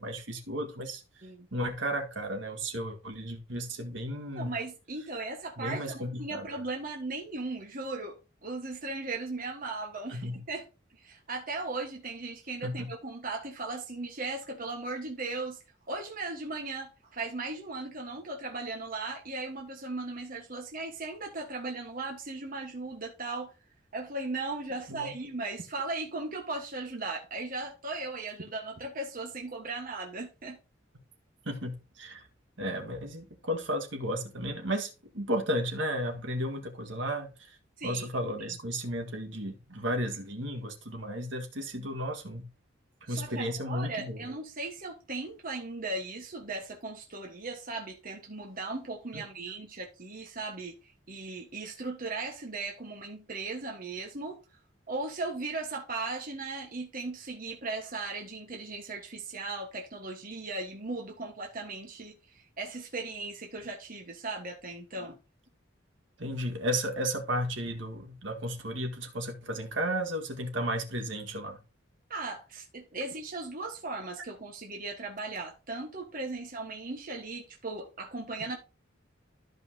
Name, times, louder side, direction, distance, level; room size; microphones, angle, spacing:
voice 1, 0.0-1.0 1.5-4.5 5.6-6.5 10.1-10.4 12.6-12.9 24.9-25.1 31.4-32.3 32.6-37.6 37.8-42.5 43.0-44.3 49.1-49.2 65.0-65.1 66.2-71.6, equal, 65° right, 1.9 m, -34 dB
voice 2, 4.3-8.2 8.4-10.6 10.9-15.6 15.9-23.5 23.9-30.6 37.8-38.1 38.4-38.5 43.1-54.4 54.9-65.1 72.1-78.6, right 3 dB, 45° right, 1.5 m, -37 dB
13.5 x 5.4 x 2.9 m
head